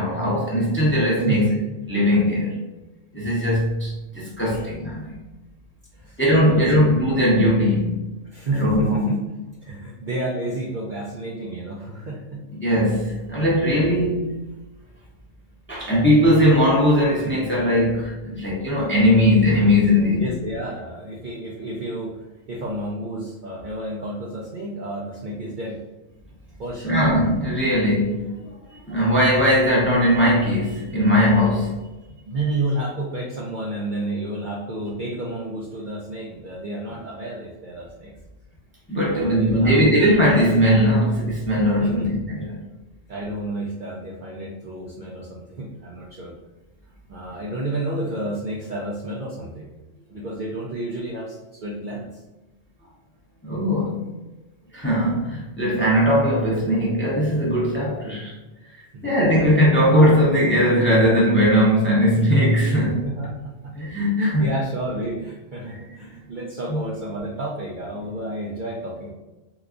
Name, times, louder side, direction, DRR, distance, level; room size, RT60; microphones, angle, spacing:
voice 1, 0.0-1.5 1.9-2.6 3.1-5.1 6.2-8.0 8.5-9.1 12.6-14.3 15.7-20.3 26.8-28.5 28.9-31.8 38.9-42.6 53.5-54.0 54.7-58.3 59.0-63.0 63.8-64.4 66.7-66.8, equal, 15° left, -5 dB, 0.6 m, -19 dB
voice 2, 6.0-6.9 8.3-9.2 9.6-12.5 13.8-13.9 20.2-25.8 26.6-27.2 32.1-38.1 39.0-40.0 41.5-42.1 43.1-46.3 47.1-49.7 50.1-52.1 58.9-59.2 62.7-63.8 64.2-69.1, right 1 dB, 60° right, -3 dB, 0.5 m, -30 dB
3.4 x 2.9 x 2.5 m, 1.1 s
omnidirectional pair, 1.3 m